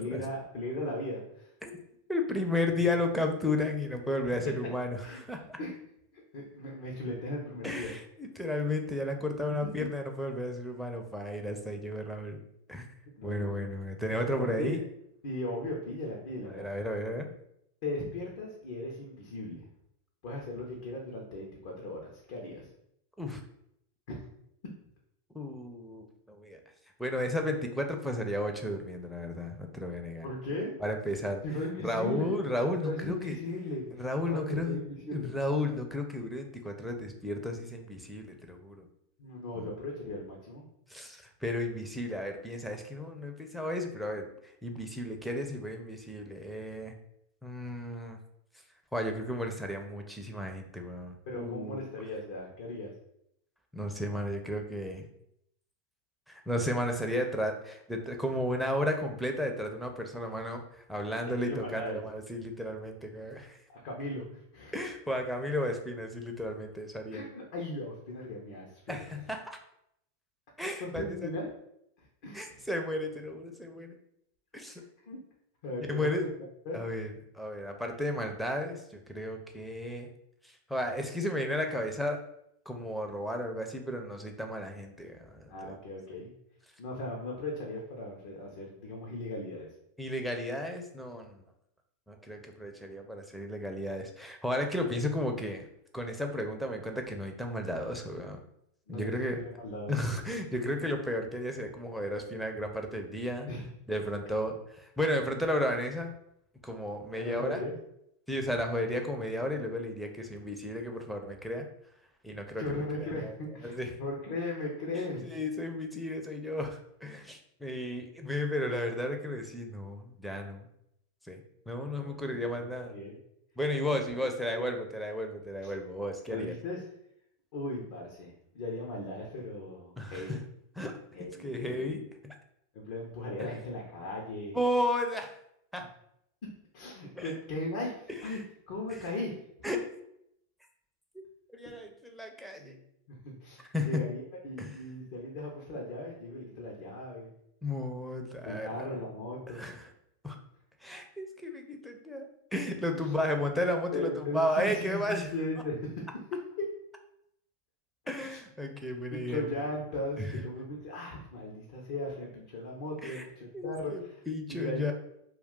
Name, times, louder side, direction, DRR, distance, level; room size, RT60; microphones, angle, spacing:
voice 1, 0.0-1.5 5.0-5.2 5.6-5.8 6.1-7.9 9.5-9.9 13.2-13.7 14.4-14.8 15.2-16.7 17.8-19.7 20.2-22.7 24.1-24.2 30.2-30.7 31.4-32.4 32.8-35.3 39.2-40.7 51.3-52.9 61.2-62.0 63.8-64.8 67.1-69.1 70.8-71.5 72.2-72.7 75.1-75.2 75.6-76.3 76.7-76.8 85.5-86.3 86.8-89.7 98.9-99.9 100.3-100.4 103.5-103.7 107.2-107.7 112.6-115.3 121.8-123.2 123.7-124.3 124.5-124.7 125.6-125.7 126.3-126.9 127.5-130.4 131.1-131.9 132.7-134.6 136.4-138.4 138.7-139.3 142.6-142.8 143.1-147.3 148.4-149.6 153.9-156.7 158.2-158.4 158.7-158.8 159.1-164.2 164.5-164.9, left 1 dB, 65° left, -2 dB, 0.6 m, -38 dB
voice 2, 2.1-5.6 7.6-12.4 12.7-12.9 13.2-14.8 16.5-17.3 23.2-23.4 25.3-26.6 27.0-30.3 30.8-31.4 31.8-33.4 33.9-34.8 35.1-38.9 39.6-39.7 40.9-44.3 44.6-46.9 47.4-48.2 48.9-51.8 53.7-55.1 56.3-63.6 64.7-67.2 68.9-69.6 70.6-71.3 72.3-74.0 74.5-74.8 75.9-76.3 76.7-78.8 79.1-80.1 80.4-82.2 82.7-85.8 90.0-91.4 92.1-95.6 95.9-98.4 98.9-99.4 99.9-103.5 103.9-106.2 106.6-107.6 108.3-111.7 112.2-113.3 113.6-113.9 114.9-120.7 121.3-122.9 123.6-126.6 130.0-130.4 130.8-132.3 133.4-133.5 134.5-135.3 135.7-135.9 137.1-137.3 138.1-138.4 139.6-139.8 141.1-141.2 141.5-142.8 143.7-144.0 144.6-144.8 147.6-149.0 149.5-149.9 150.2-150.4 150.8-155.3 158.1-159.6 160.2-160.3 163.0-163.2 163.5-164.9, left 1 dB, ahead, 3 dB, 0.5 m, -33 dB
2.3 x 2.3 x 3.6 m, 0.76 s
hypercardioid pair, 100°, 0 cm